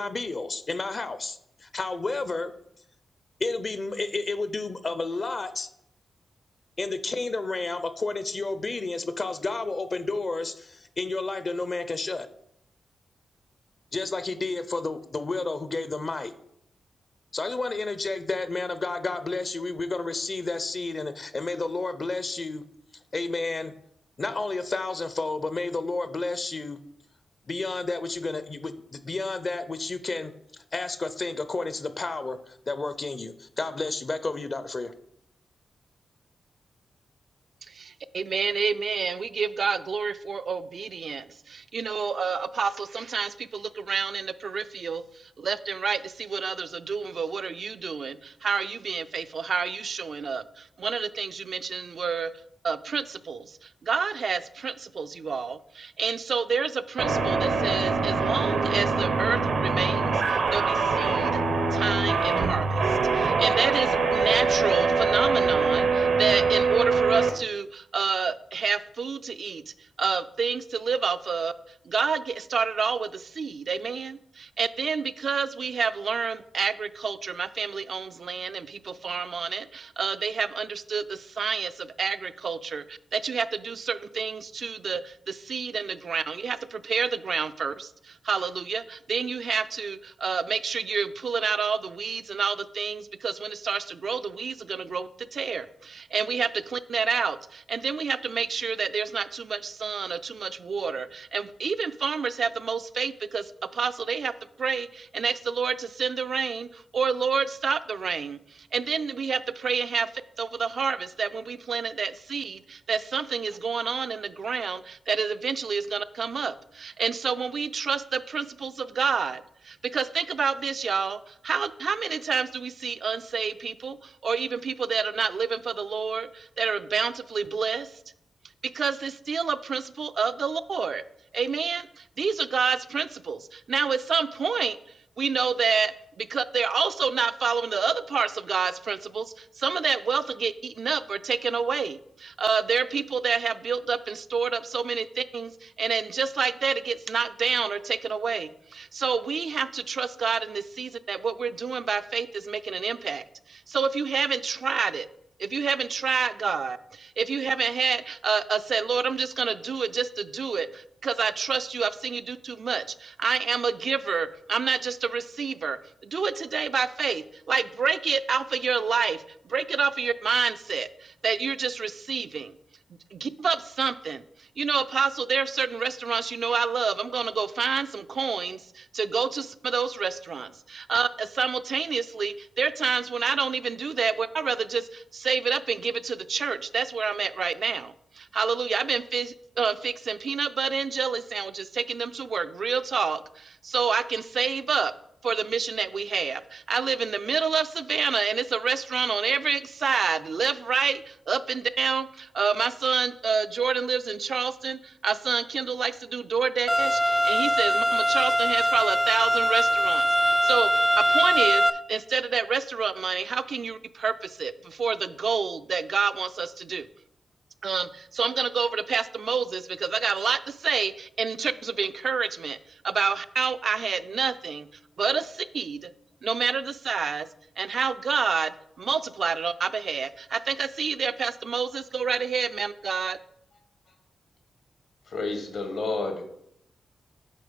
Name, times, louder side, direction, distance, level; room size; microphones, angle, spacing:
voice 1, 0.0-2.5 3.4-5.7 6.8-12.3 13.9-16.3 17.3-22.6 23.1-23.7 24.2-26.8 27.5-34.9, left 3 dB, 45° left, 0.6 m, -31 dB
voice 2, 37.7-52.3 52.6-61.4 61.7-69.6 70.0-71.5 71.9-104.3 104.6-110.1 110.4-127.9 128.7-131.0 131.3-134.8 135.2-155.1 155.4-172.5 173.1-174.2 174.6-194.9 195.2-210.7 211.0-216.9 217.6-222.6 222.8-224.7 225.0-225.9 226.2-227.3 227.6-233.2, right 5 dB, 65° right, 0.4 m, -28 dB
sound 1, 57.0-67.3, right 4 dB, 85° right, 0.8 m, -24 dB
sound 2, 206.7-211.7, equal, ahead, 0.4 m, -22 dB
voice 3, 235.1-236.2, left 3 dB, 70° left, 1.4 m, -30 dB
8.3 x 3.9 x 5.1 m
cardioid pair, 65°, 0 cm